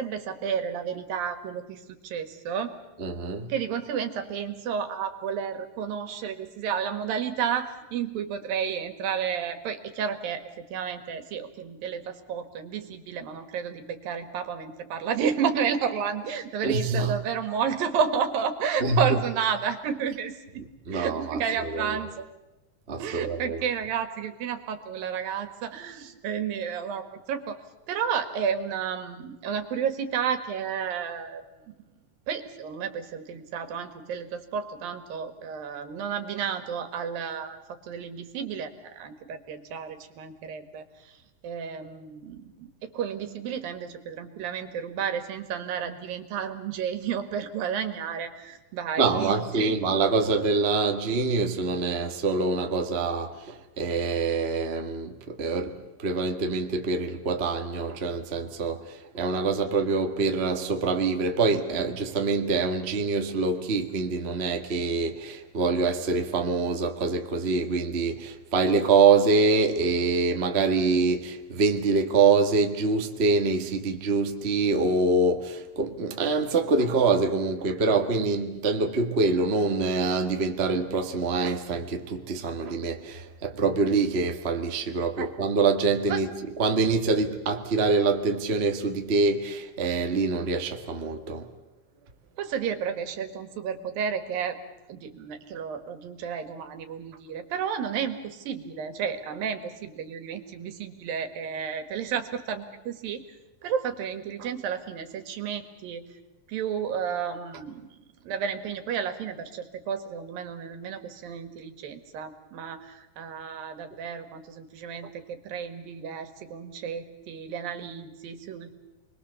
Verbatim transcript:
dovrebbe sapere la verità, quello che è successo, mm-hmm. che di conseguenza penso a voler conoscere questa sia la modalità in cui potrei entrare. Poi è chiaro che effettivamente sì, ok, mi teletrasporto invisibile, ma non credo di beccare il Papa mentre parla di Emanuele Orlandi, dovrei essere davvero molto fortunata. Sì. No, magari a pranzo. Perché ragazzi, che fine ha fatto quella ragazza? Quindi no, purtroppo, però è una, è una curiosità che poi secondo me può essere utilizzato anche il teletrasporto, tanto eh, non abbinato al fatto dell'invisibile, anche per viaggiare ci mancherebbe, ehm, e con l'invisibilità invece puoi tranquillamente rubare senza andare a diventare un genio per guadagnare. Vai. No, ma sì, ma la cosa della Genius non è solo una cosa eh, prevalentemente per il guadagno, cioè nel senso è una cosa proprio per sopravvivere. Poi eh, giustamente è un Genius low key, quindi non è che voglio essere famoso, cose così, quindi fai le cose e magari vendi le cose giuste nei siti giusti o è un sacco di cose comunque, però quindi intendo più quello, non eh, diventare il prossimo Einstein che tutti sanno di me. È proprio lì che fallisci proprio, quando la gente inizia, quando inizia a tirare l'attenzione su di te, eh, lì non riesci a fare molto. Posso dire però che hai scelto un superpotere che, che lo raggiungerai domani, voglio dire, però non è impossibile, cioè a me è impossibile che io diventi invisibile e teletrasportarmi così, però il fatto che l'intelligenza alla fine, se ci metti più um, davvero impegno, poi alla fine per certe cose secondo me non è nemmeno questione di intelligenza, ma uh, davvero quanto semplicemente che prendi diversi concetti, li analizzi sul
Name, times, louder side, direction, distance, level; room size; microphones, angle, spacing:
voice 1, 0.0-2.8 3.4-10.4 10.7-22.1 23.0-27.6 27.9-31.4 32.3-37.6 37.9-40.8 41.4-49.8 85.2-85.3 86.1-86.2 92.4-94.6 94.9-103.2 103.6-106.1 106.5-107.8 108.3-118.7, right 7 dB, 85° right, 3.5 m, -31 dB
voice 2, 3.0-3.5 16.6-17.1 18.8-19.2 20.9-22.0 22.9-23.6 49.0-91.5, right 4 dB, 30° right, 1.1 m, -25 dB
28.5 x 22.0 x 7.0 m
omnidirectional pair, 4.0 m